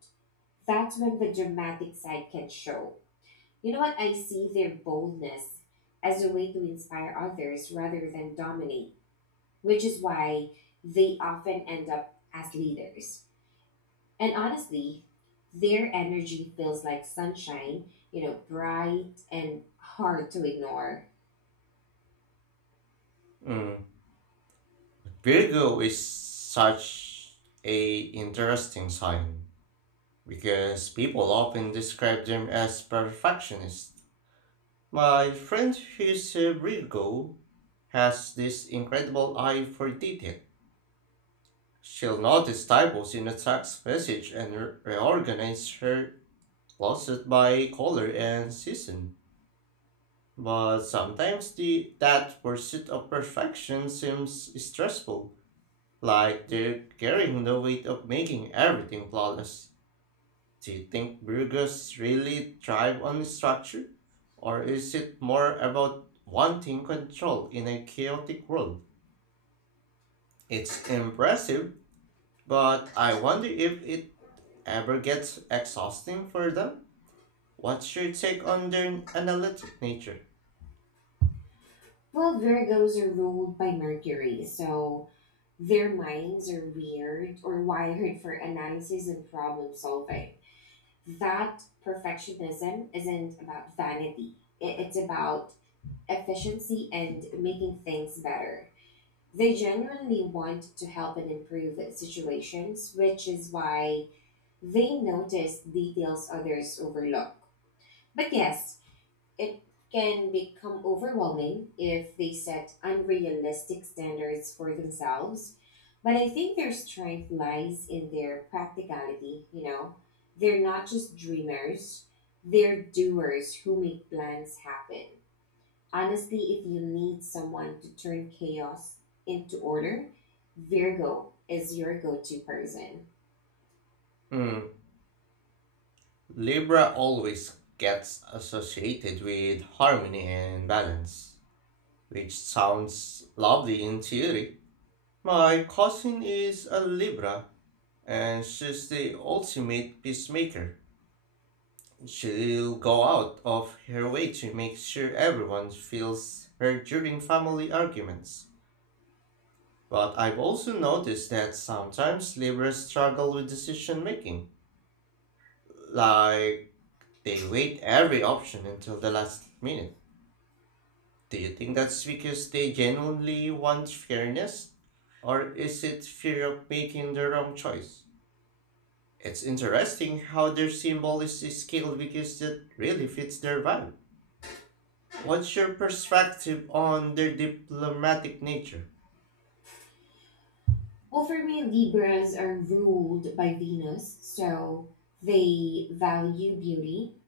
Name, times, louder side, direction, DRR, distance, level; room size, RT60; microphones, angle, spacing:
voice 1, 0.7-2.9 3.2-3.3 3.6-5.4 6.0-8.8 9.6-12.0 12.3-13.1 14.2-15.0 15.5-17.8 18.1-19.1 19.3-21.0 70.7-71.0 74.2-74.6 81.8-85.0 85.6-90.7 91.1-91.5 91.9-94.3 94.6-95.4 95.8-98.9 99.3-104.0 104.6-107.3 107.8-108.6 109.4-109.5 109.9-119.9 120.4-122.0 122.4-125.1 125.9-128.8 129.3-130.0 130.6-133.0 167.3-167.5 184.4-184.6 185.1-185.3 189.6-189.8 191.1-194.8 195.2-197.1, left 4 dB, 85° left, -1 dB, 1.4 m, -30 dB
voice 2, 23.4-23.8 25.2-27.3 27.6-29.4 30.3-33.8 34.9-37.3 37.9-40.3 41.8-46.1 46.8-49.1 50.4-55.2 56.0-59.6 60.6-63.8 64.4-65.9 66.3-68.7 70.5-71.7 72.5-74.0 74.7-76.7 77.6-80.2 134.3-134.7 136.4-137.5 137.8-141.3 142.1-144.5 145.2-147.4 148.1-150.7 152.0-158.4 159.9-164.4 165.8-166.6 167.2-169.4 169.6-169.9 171.3-174.6 175.2-177.9 179.2-183.9 185.2-188.8 190.7-190.8, right 6 dB, 80° right, 4 dB, 1.6 m, -28 dB
5.8 x 2.1 x 2.3 m, 0.34 s
omnidirectional pair, 3.6 m